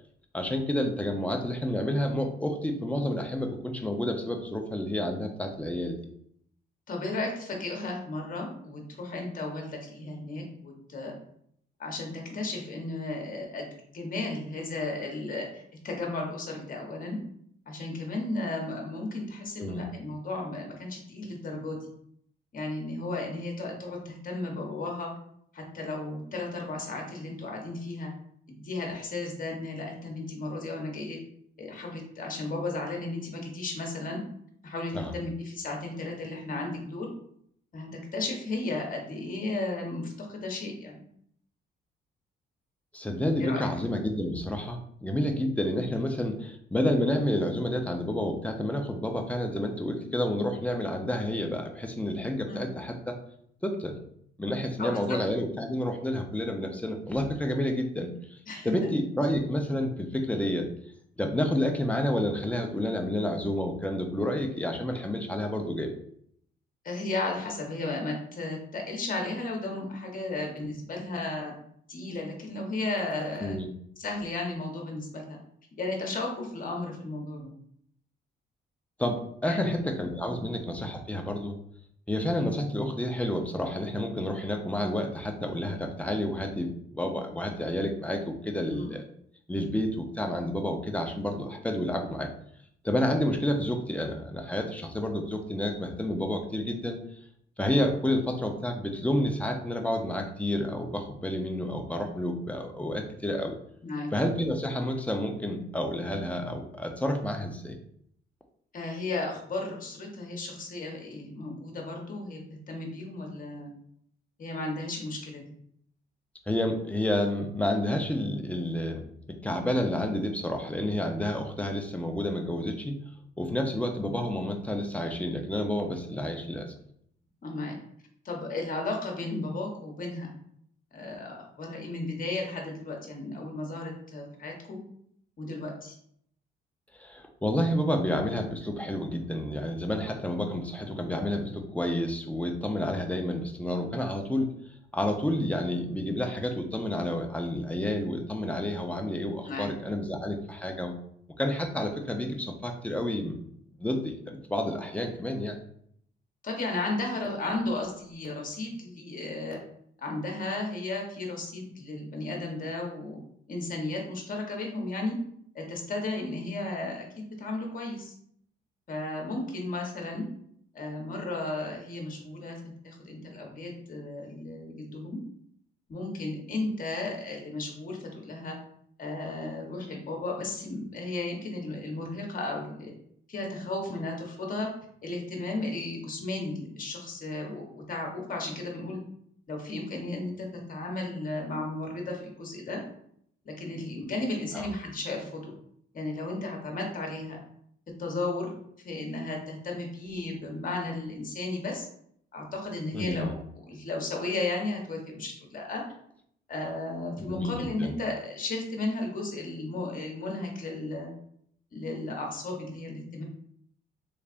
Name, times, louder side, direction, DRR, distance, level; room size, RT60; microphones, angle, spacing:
voice 1, 0.3-6.0 19.6-19.8 34.9-35.1 42.9-53.2 53.6-54.0 54.4-58.4 58.6-60.7 61.2-65.9 73.4-73.7 79.0-81.6 82.1-89.0 89.5-92.3 92.8-97.0 97.6-103.6 104.1-107.8 116.5-123.0 123.4-126.7 136.9-144.5 144.9-151.0 151.4-153.4 153.8-155.6 194.5-194.7 202.9-203.4 207.2-207.9, left 1 dB, 5° left, 3 dB, 0.5 m, -30 dB
voice 2, 6.9-11.1 11.8-17.2 17.7-21.9 22.5-25.1 25.5-28.1 28.5-31.2 31.6-34.2 34.6-37.1 37.7-41.0 43.4-43.7 52.5-52.6 54.8-55.2 58.5-58.9 66.8-71.5 71.9-73.6 74.0-75.4 75.8-77.5 79.5-79.8 80.2-80.4 88.7-88.9 103.8-104.1 108.7-113.7 114.4-115.4 127.4-127.7 128.2-130.3 130.9-134.8 135.4-136.0 149.5-149.7 156.4-159.6 160.0-163.2 163.5-165.2 165.5-168.1 168.9-170.2 170.7-175.2 175.9-178.6 179.0-182.9 183.3-184.7 185.0-189.0 189.5-192.8 193.4-195.5 195.9-197.4 198.0-198.5 198.8-201.9 202.3-203.4 203.7-205.8 206.5-211.1 211.7-213.2, left 2 dB, 45° left, 1 dB, 1.0 m, -34 dB
3.3 x 3.2 x 2.5 m, 0.68 s
cardioid pair, 90°, 20 cm